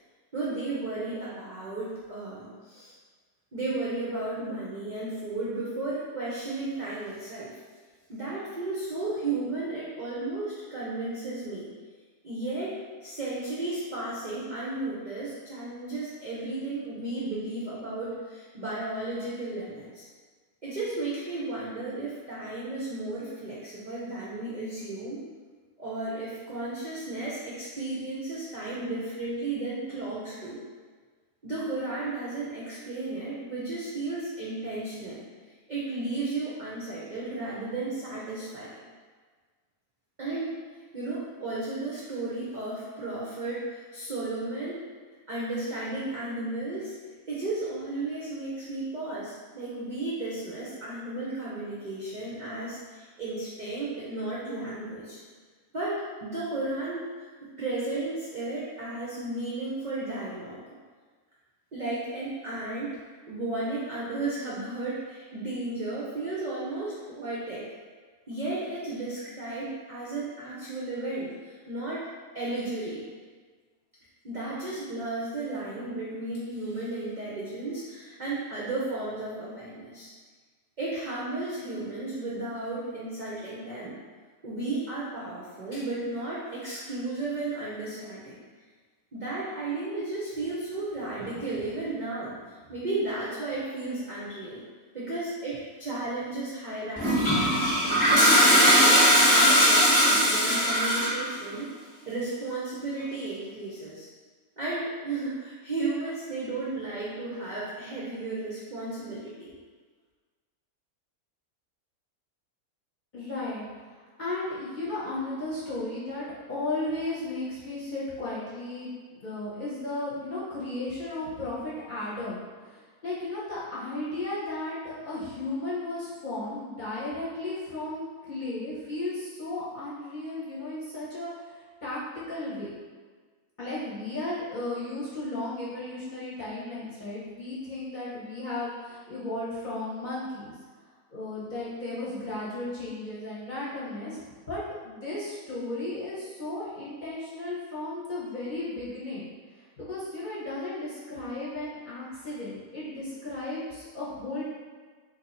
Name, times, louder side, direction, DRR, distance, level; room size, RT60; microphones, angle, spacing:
voice 1, 0.3-2.9 3.5-7.6 8.1-11.7 12.2-12.8 13.0-20.0 20.6-25.2 25.8-30.6 31.4-35.2 35.7-38.8 40.2-40.5 40.9-44.8 45.3-46.9 47.3-55.2 55.7-57.3 57.6-60.6 61.7-63.0 63.3-67.7 68.3-72.0 72.3-73.0 74.2-80.1 80.8-83.9 84.4-88.3 89.1-92.3 92.7-94.6 94.9-97.3 98.1-101.7 102.1-104.1 104.6-109.5, right 2 dB, 50° right, -8 dB, 0.5 m, -34 dB
Toilet flush, 97.0-101.2, equal, 5° left, 1.0 m, -20 dB
voice 2, 113.1-113.6 114.2-132.0 132.3-132.7 133.6-140.5 141.1-144.2 144.5-149.3 149.8-154.4, left 2 dB, 40° left, -9 dB, 0.9 m, -35 dB
2.8 x 2.7 x 4.1 m, 1.5 s
omnidirectional pair, 1.6 m